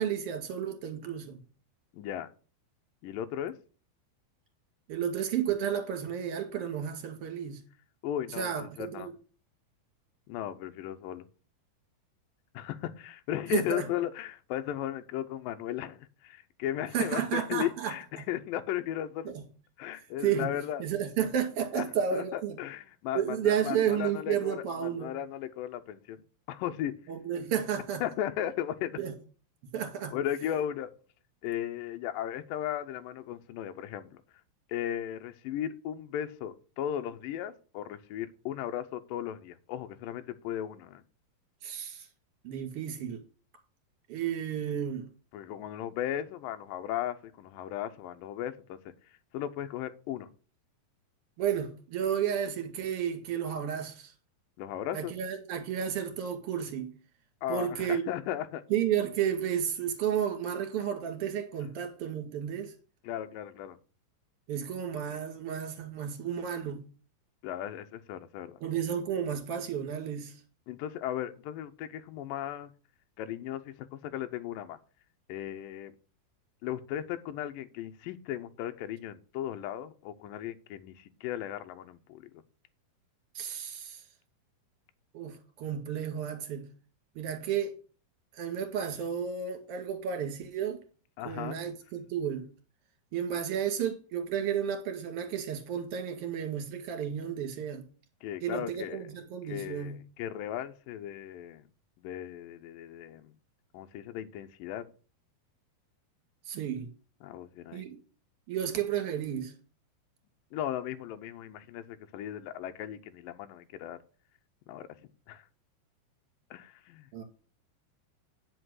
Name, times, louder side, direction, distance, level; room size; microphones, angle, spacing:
voice 1, 0.0-1.4 4.9-7.6 8.4-9.1 13.5-13.9 16.9-17.9 19.2-19.4 20.2-20.5 20.8-22.6 23.1-25.2 27.1-28.0 29.0-29.1 29.7-30.2 41.6-42.1 42.4-43.2 44.1-45.1 51.4-54.1 54.9-56.9 57.5-58.0 58.7-62.7 64.5-66.8 68.6-70.4 83.3-84.0 85.1-86.7 87.2-87.7 88.3-90.8 91.2-92.5 93.1-97.9 98.4-100.0 106.5-106.9 107.7-108.0 108.5-109.5 117.1-117.2, right 9 dB, 45° right, 2.7 m, -32 dB
voice 2, 1.9-2.3 3.0-3.5 8.0-9.1 10.3-11.2 12.5-19.3 19.8-20.8 21.8-26.2 26.5-27.0 28.0-29.0 30.1-30.9 31.4-34.2 34.7-41.0 45.3-48.8 49.3-50.3 54.6-55.1 57.4-58.6 63.0-63.8 67.4-68.6 70.7-72.7 73.2-74.8 75.3-75.9 76.6-82.3 91.2-91.6 98.2-99.0 99.5-101.6 102.0-103.3 103.7-104.9 107.2-107.9 110.5-114.0 114.7-114.9 115.3-115.5 116.5-117.2, left 11 dB, 75° left, 2.3 m, -36 dB
10.0 x 5.4 x 6.3 m
omnidirectional pair, 4.4 m